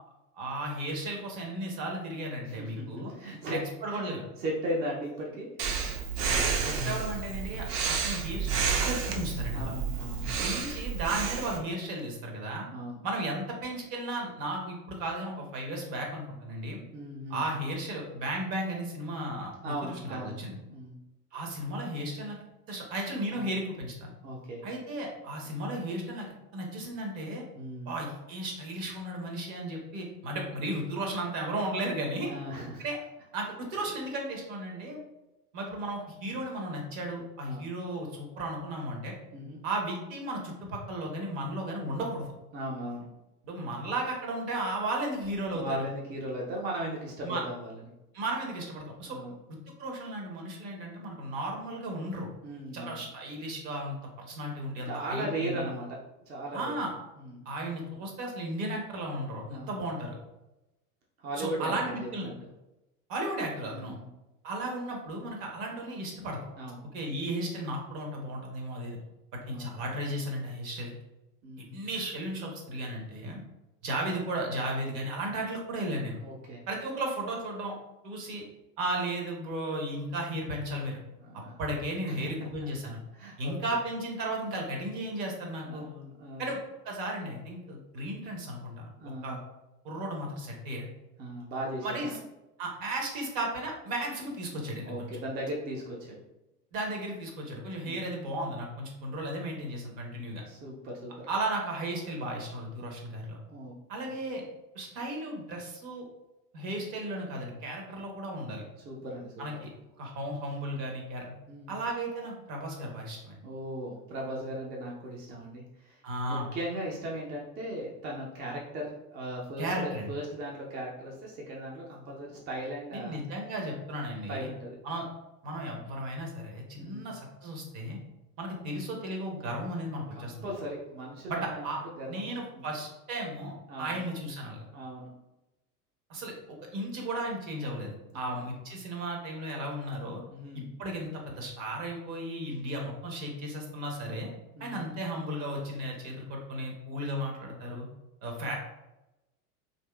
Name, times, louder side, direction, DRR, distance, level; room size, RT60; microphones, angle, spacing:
voice 1, 0.3-3.1 3.5-4.2 6.6-9.8 10.4-12.7 13.0-16.8 17.3-20.6 21.3-22.4 22.7-24.1 24.6-26.3 26.5-27.4 27.9-32.3 32.8-33.0 33.3-35.0 35.5-39.1 39.6-42.3 43.4-45.9 47.2-47.4 48.1-49.2 49.8-52.3 52.7-55.7 56.5-56.9 57.4-60.2 61.4-62.3 63.1-63.9 64.4-66.4 66.9-69.0 69.3-70.9 71.7-73.4 73.8-76.2 76.7-77.8 78.0-78.4 78.8-81.0 81.6-83.0 83.4-85.9 86.4-86.6 86.8-88.9 89.2-89.4 89.8-90.9 91.8-92.1 92.6-95.1 96.7-100.4 101.3-103.4 103.9-104.4 104.7-106.0 106.5-108.6 109.4-109.7 110.0-111.3 111.7-113.4 116.0-116.5 119.6-120.1 122.9-124.5 124.8-125.0 125.4-128.0 128.4-130.5 131.3-131.8 132.1-134.6 136.1-140.2 140.5-144.3 144.6-147.9 148.2-148.5, right 1 dB, 50° right, 0 dB, 1.0 m, -35 dB
voice 2, 2.5-3.6 3.9-4.0 4.4-5.5 9.5-10.3 12.7-13.0 16.9-17.5 19.6-20.4 20.7-21.0 23.3-23.5 24.2-24.7 27.6-27.9 32.2-32.8 37.4-37.6 39.3-39.6 42.5-43.1 45.5-47.8 49.1-49.4 52.4-53.0 54.9-56.0 56.3-56.7 57.2-57.5 59.5-59.7 61.2-62.5 63.6-64.0 66.6-66.9 69.5-69.8 71.4-71.8 76.2-76.6 81.2-81.6 82.1-82.3 83.1-83.6 85.6-86.5 89.0-89.4 91.2-92.2 94.9-96.2 97.8-98.0 100.5-101.1 103.5-103.7 108.8-109.5 111.5-111.8 113.4-123.2 124.3-124.8 126.8-127.1 130.1-131.7 132.0-132.6 133.7-134.0 134.7-135.1 138.1-138.5 140.3-140.7 144.5-144.9, right 1 dB, 25° right, -3 dB, 0.5 m, -38 dB
Breathing, 5.6-11.6, right 5 dB, 85° right, 0.6 m, -30 dB
2.9 x 2.7 x 2.2 m, 0.96 s
hypercardioid pair, 90°, 46 cm